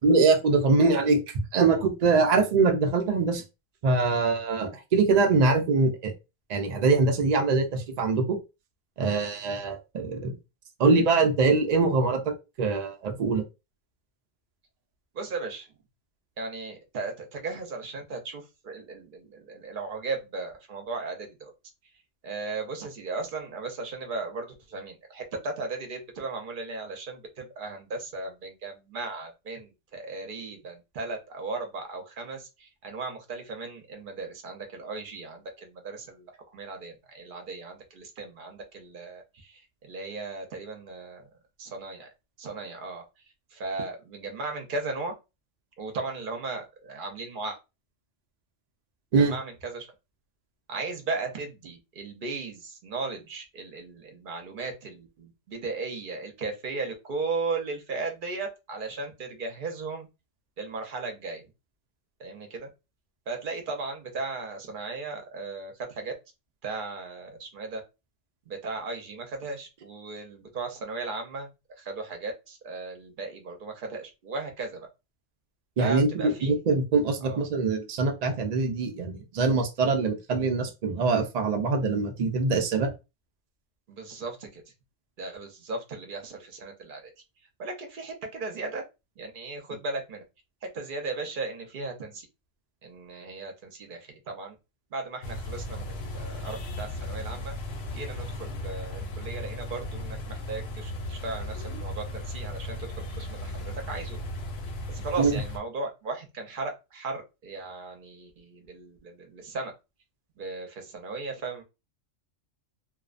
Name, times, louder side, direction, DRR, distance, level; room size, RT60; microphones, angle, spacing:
voice 1, 0.0-3.4 3.8-6.1 6.5-8.4 9.0-10.4 10.8-13.4 49.1-49.3 75.8-82.9 105.2-105.3, right 3 dB, 90° right, 4 dB, 0.3 m, -23 dB
voice 2, 15.1-15.7 16.4-21.5 22.2-41.3 41.6-42.1 42.4-43.0 43.5-45.1 45.8-47.6 49.2-49.9 50.7-60.1 60.6-61.5 62.2-62.7 63.3-66.1 66.6-67.8 68.5-74.9 75.8-76.6 77.2-77.4 83.9-84.6 85.2-87.1 87.6-88.8 89.2-90.2 90.7-92.3 92.8-94.6 94.9-97.6 97.9-102.9 103.2-104.2 104.9-109.7 110.4-111.6, right 3 dB, 55° right, 4 dB, 0.6 m, -36 dB
sound 1, 95.2-105.6, left 1 dB, 65° left, 0.8 m, -36 dB
2.6 x 2.1 x 2.4 m, 0.26 s
omnidirectional pair, 1.3 m